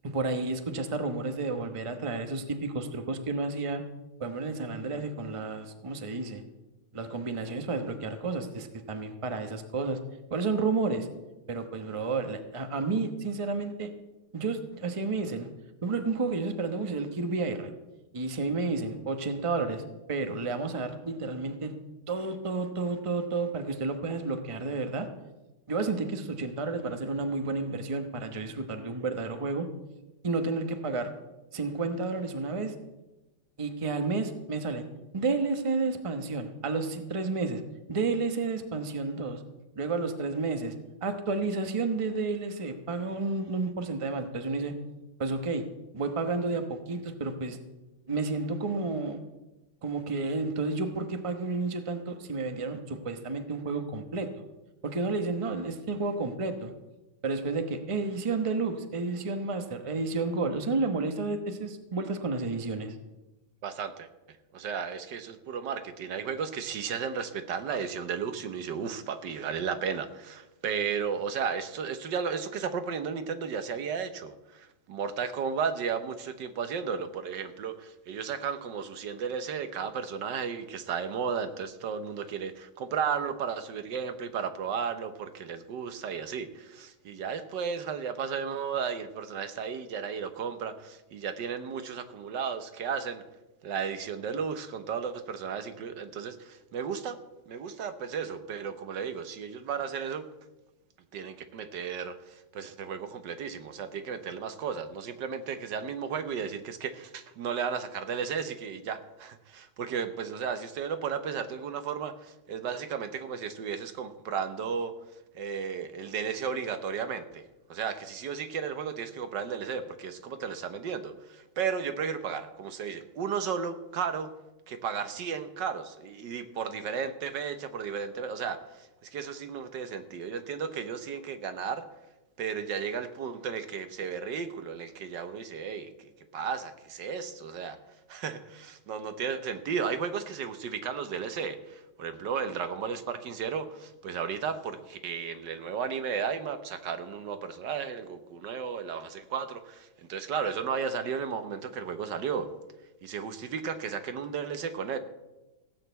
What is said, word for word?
Por ahí escuché hasta rumores de volver a traer esos típicos trucos que uno hacía, por ejemplo, en el San Andreas y con las, ¿cómo se dice? Las combinaciones para desbloquear cosas, es que también para esas cosas. Bueno, son rumores, pero pues, bro, la- a, a mí, sinceramente, yo, así me dicen, por ejemplo, un juego que yo estoy esperando mucho es el Kirby Air Ride. Y si a mí me dicen ochenta dólares, pero le vamos a dar literalmente todo, todo, todo, todo, todo para que usted lo pueda desbloquear de verdad, yo voy a sentir que esos ochenta dólares van a ser una muy buena inversión para yo disfrutar de un verdadero juego y no tener que pagar cincuenta dólares una vez y que al mes me sale D L C de expansión, a los tres meses D L C de expansión dos, luego a los tres meses actualización de D L C, paga un, un porcentaje más. Entonces uno dice, pues ok, voy pagando de a poquitos, pero pues me siento como, como que entonces yo por qué pago un inicio tanto si me vendieron supuestamente un juego completo. Porque uno le dicen, no, este es el juego completo. Pero después de que edición deluxe, edición master, edición gold, o sea, no le molesta de esas vueltas con las ediciones. Bastante. O sea, es que eso es puro marketing. Hay juegos que sí se hacen respetar la edición deluxe y uno dice, uff, papi, vale la pena. Pero, o sea, esto, esto ya lo- esto que está proponiendo Nintendo ya se había hecho. Mortal Kombat lleva mucho tiempo haciéndolo. Por ejemplo, ellos sacan como su cien D L C de cada personaje que está de moda. Entonces todo el mundo quiere comprarlo para subir gameplay, para probarlo, porque les gusta y así. Y ya después, cuando ya pasó de moda y el personaje está ahí, ya nadie lo compra y ya tienen muchos acumulados, ¿qué hacen? La edición deluxe con todos los personajes incluidos. Entonces, me gusta, me gusta pues eso, pero como le digo, si ellos van a hacer eso, tienen que meter pues el juego completísimo, o sea, tienen que meterle más cosas, no simplemente que sea el mismo juego y decir que es que no le van a sacar D L Cs y que ya. Porque pues, o sea, si usted lo pone a pensar de alguna forma, es básicamente como si estuvieses comprando eh, el D L C obligatoriamente. O sea, que si sí o sí quieres el juego tienes que comprar el D L C, porque es como te lo están vendiendo. Pero yo prefiero pagar, como usted dice, uno solo caro que pagar cien caros. Y, y por diferente fecha, por diferente... O sea, es que eso sí no tiene sentido. Yo entiendo que ellos tienen que ganar, pero ya llega el punto en el que se ve ridículo, en el que ya uno dice, hey, ¿qué, qué pasa? ¿Qué es esto? O sea, no, no tiene sentido. Hay juegos que se justifican los D L C. Por ejemplo, el Dragon Ball Sparking Zero, pues ahorita porque en el nuevo anime de Daima sacaron un nuevo personaje, el Goku nuevo, en la fase cuatro. Entonces, claro, eso no había salido en el momento que el juego salió. Y se justifica que saquen un D L C con él.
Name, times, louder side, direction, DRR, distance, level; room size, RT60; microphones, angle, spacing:
voice 1, 0.0-3.8 4.2-6.4 6.9-10.0 10.3-11.1 11.5-13.9 14.3-15.5 15.8-17.7 18.1-21.7 22.1-25.1 25.7-29.7 30.2-31.1 31.5-32.7 33.6-34.9 35.1-37.6 37.9-39.4 39.8-40.7 41.0-44.7 45.2-45.6 45.9-47.6 48.1-49.2 49.8-54.3 54.8-56.7 57.2-63.0, right 3 dB, 25° right, 7 dB, 0.9 m, -31 dB
voice 2, 63.6-64.1 64.5-93.2 93.6-97.2 97.5-100.2 101.1-114.9 115.3-117.4 117.7-124.3 124.7-131.8 132.4-137.8 138.1-152.5 153.0-155.0, right 6 dB, 70° right, 10 dB, 1.5 m, -34 dB
16.5 x 6.6 x 8.1 m, 1.0 s
omnidirectional pair, 2.0 m